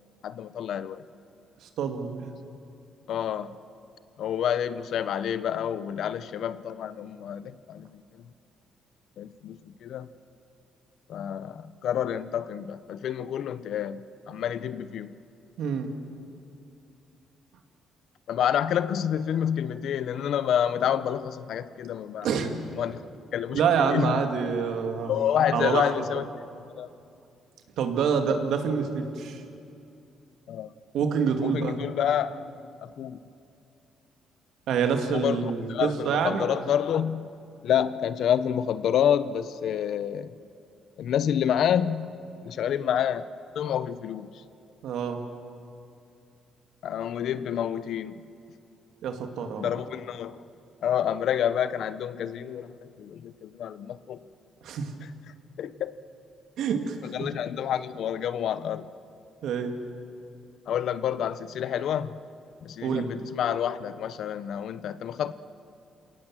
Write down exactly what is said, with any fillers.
لحد ما طلع الواد. اصطادوا اه هو بقى ابنه صعب عليه بقى، والعيال الشباب طبعا هم ضحكوا عليه في الفيلم عشان الفلوس وكده، فقرر ينتقم بقى. فالفيلم كله انتقام عمال يدب فيهم. امم طب انا احكي لك قصه الفيلم في كلمتين، لان انا ب- متعود بلخص الحاجات كده ما ب- ما بتكلموش لا يا عم كتير. عادي. هو واحد زي على الواحد اللي سابك كده. طب ده ده ده فيلم ستيتش. اه ووكينج تقول ممكن بقى. دول بقى اخوه، هي نفس اخوه برضه شغال في القصة يعني. المخدرات برضه. لا كان شغال في المخدرات بس آه، الناس اللي معاه اللي شغالين معاه طمعوا في الفلوس، اه قاموا دب موتين يا ستار يا رب. ضربوه بالنار. اه قام راجع بقى، كان عندهم كازينو راح داخل يقول الكازينو على دماغهم. ما خلاش عندهم حاجه خالص، جابهم على الارض. ايه اقول لك برضه على سلسله حلوه، بس دي تحب قول. تسمعها لوحدك مثلا، او انت انت مخطط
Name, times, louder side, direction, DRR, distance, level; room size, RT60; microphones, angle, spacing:
voice 1, 0.2-1.0 3.1-3.6 4.2-8.2 9.2-10.1 11.1-15.1 18.3-23.0 23.3-24.2 25.0-26.2 26.7-26.9 30.5-30.7 31.4-32.5 32.8-33.2 35.1-37.3 37.6-40.3 41.0-42.1 42.4-43.2 43.5-44.3 46.8-48.2 49.6-50.4 50.8-54.2 55.6-55.9 57.0-58.9 60.7-62.2 62.6-65.3, left 9 dB, 70° left, 14 dB, 0.8 m, -28 dB
voice 2, 1.6-2.3 15.6-15.9 22.2-22.5 23.5-25.1 25.5-25.9 27.8-29.4 30.9-31.8 34.7-36.5 44.8-45.2 49.0-49.7 54.6-54.9 56.6-57.0 59.4-59.7 62.8-63.1, right 6 dB, 75° right, 5 dB, 2.3 m, -26 dB
27.5 x 18.0 x 7.6 m, 2.6 s
cardioid pair, 90°, 0 cm